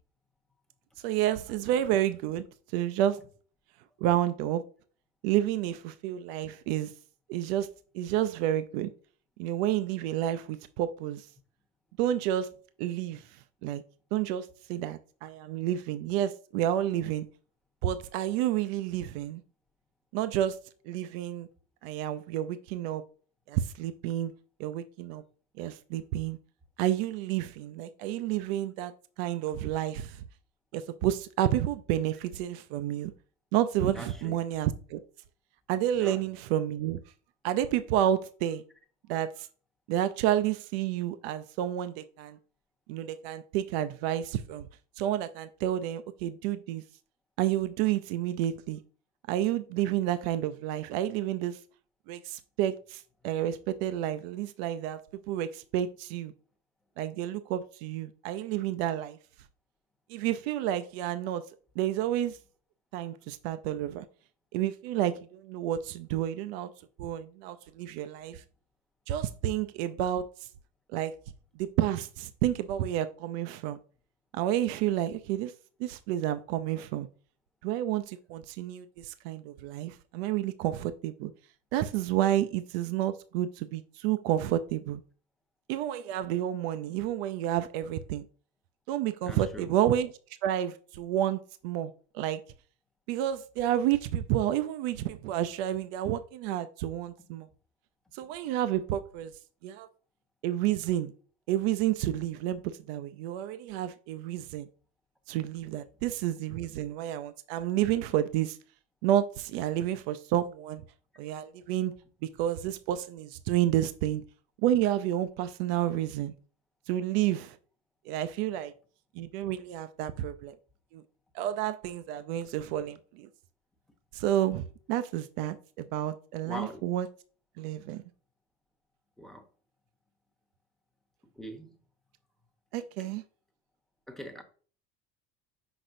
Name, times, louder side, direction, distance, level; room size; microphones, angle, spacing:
voice 1, 1.0-2.4 2.7-3.2 4.0-4.6 5.2-6.9 7.3-8.9 9.4-11.3 12.0-12.5 12.8-13.8 14.1-17.3 17.8-19.4 20.1-20.6 20.8-21.5 21.8-23.0 23.5-24.3 24.6-25.2 25.6-26.4 26.8-28.9 29.2-30.3 30.7-33.1 33.5-35.1 35.7-37.0 37.4-38.6 39.1-39.5 39.9-42.4 42.9-44.7 45.0-46.8 47.4-48.8 49.3-51.6 52.1-56.3 57.0-59.2 60.1-61.5 61.8-62.4 62.9-64.0 64.5-66.7 67.0-68.4 69.1-70.5 70.9-71.1 71.6-73.8 74.3-75.5 75.8-77.1 77.6-81.3 81.7-85.0 85.7-88.2 88.9-90.1 90.4-92.4 93.1-97.5 98.1-99.9 100.4-101.1 101.5-102.6 102.9-104.7 105.3-108.6 109.0-110.8 111.2-111.9 112.2-114.2 114.6-116.3 116.9-117.6 118.1-118.7 119.2-120.6 120.9-121.0 121.3-123.3 124.1-127.1 127.6-128.0 132.7-133.2, right 12 dB, 75° right, 0.5 m, -30 dB
voice 2, 33.9-34.4 35.9-36.2 89.2-89.7 126.4-126.8 129.2-129.4 131.3-131.7 133.0-133.1 134.1-134.4, equal, ahead, 0.9 m, -42 dB
6.1 x 6.0 x 2.6 m
cardioid pair, 150°, 31 cm